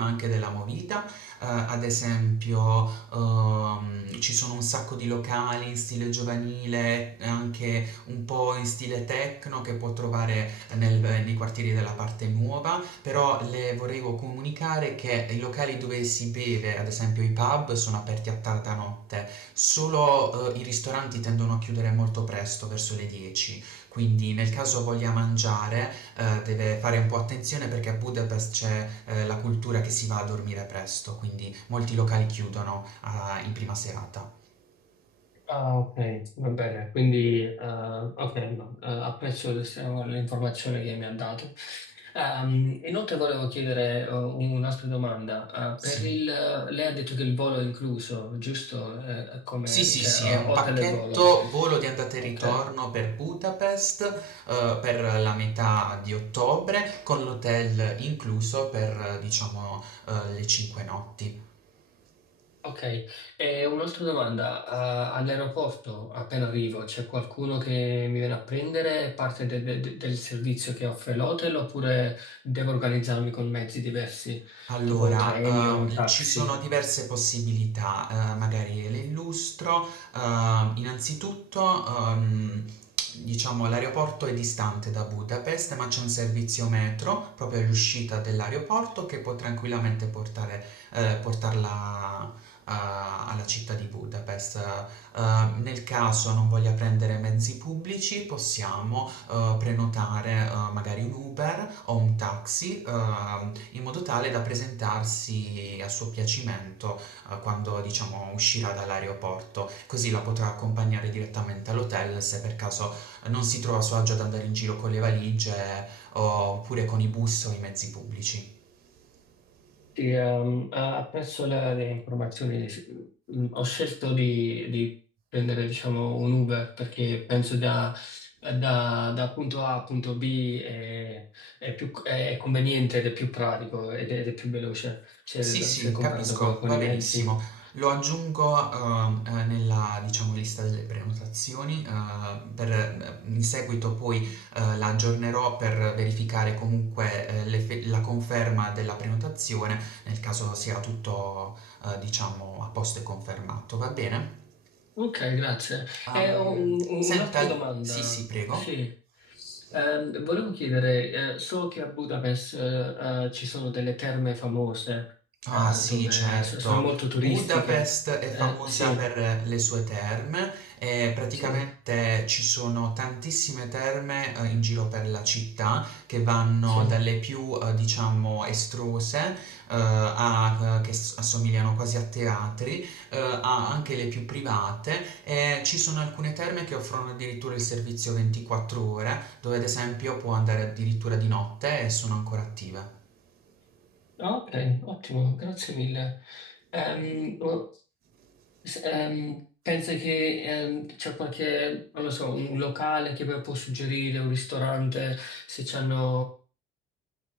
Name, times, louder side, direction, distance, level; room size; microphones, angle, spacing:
voice 1, 0.0-34.3 45.8-46.2 49.7-61.5 74.7-118.6 119.8-119.9 135.4-154.5 156.1-156.6 157.0-158.7 159.6-159.8 165.4-166.9 167.2-193.0, right 7 dB, 65° right, 0.6 m, -28 dB
voice 2, 35.5-51.2 52.2-52.6 62.6-76.5 120.0-124.9 125.3-137.3 155.0-158.2 158.5-158.9 159.3-165.0 165.5-167.8 168.3-169.0 171.4-171.6 176.7-176.9 194.2-197.6 198.6-206.2, left 3 dB, 70° left, 1.2 m, -29 dB
5.6 x 2.1 x 3.3 m
cardioid pair, 110°, 17 cm